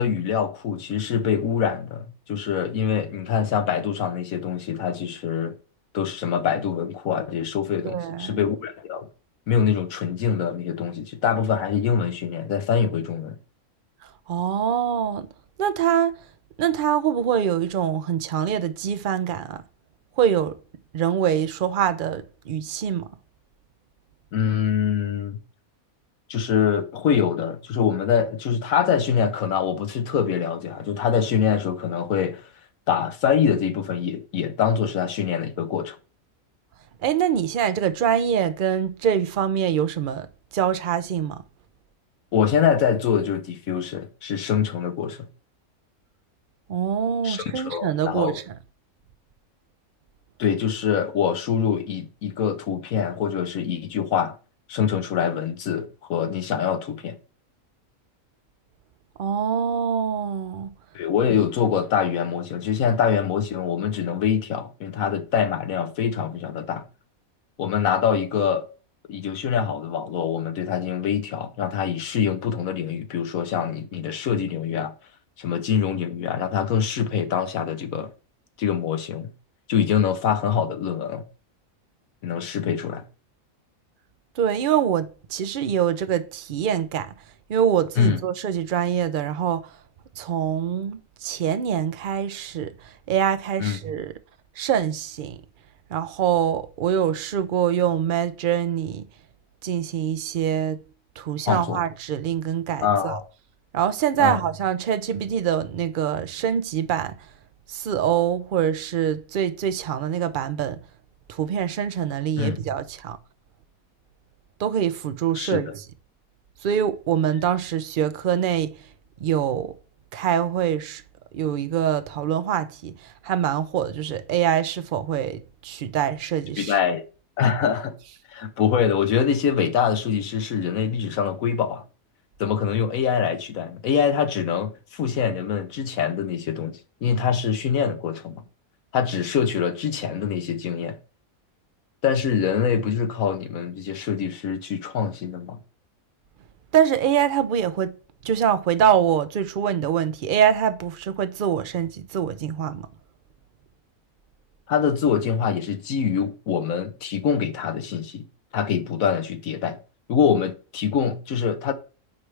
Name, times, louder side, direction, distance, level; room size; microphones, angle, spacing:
voice 1, 0.0-5.6 5.9-9.1 9.5-13.4 24.3-25.4 26.3-32.5 32.9-36.0 42.3-45.3 47.2-48.4 50.4-54.4 54.7-57.2 60.9-66.8 67.6-68.7 69.1-74.9 75.4-78.1 78.6-79.3 79.7-81.2 82.2-83.0 88.0-88.2 93.6-93.8 101.5-101.8 102.8-103.2 104.2-104.4 112.4-112.6 115.3-115.7 126.6-127.0 127.4-127.9 128.3-131.8 132.4-138.4 138.9-141.0 142.0-145.6 154.7-158.2 158.5-159.8 160.1-161.7, left 7 dB, 75° left, 1.2 m, -24 dB
voice 2, 7.8-8.4 14.3-15.3 15.6-16.2 16.6-19.6 20.2-20.6 20.9-23.1 37.0-40.3 40.5-41.4 46.7-48.5 59.2-60.7 84.4-87.1 87.5-89.7 90.2-92.7 93.1-94.1 94.6-95.4 95.9-99.0 99.6-100.8 101.2-103.2 103.7-107.1 107.7-110.8 111.3-113.2 114.6-115.8 116.6-118.7 119.2-119.7 120.1-121.0 121.3-126.7 146.7-148.0 148.2-152.9, right 9 dB, 60° right, 0.5 m, -24 dB
9.5 x 3.3 x 3.2 m
omnidirectional pair, 1.5 m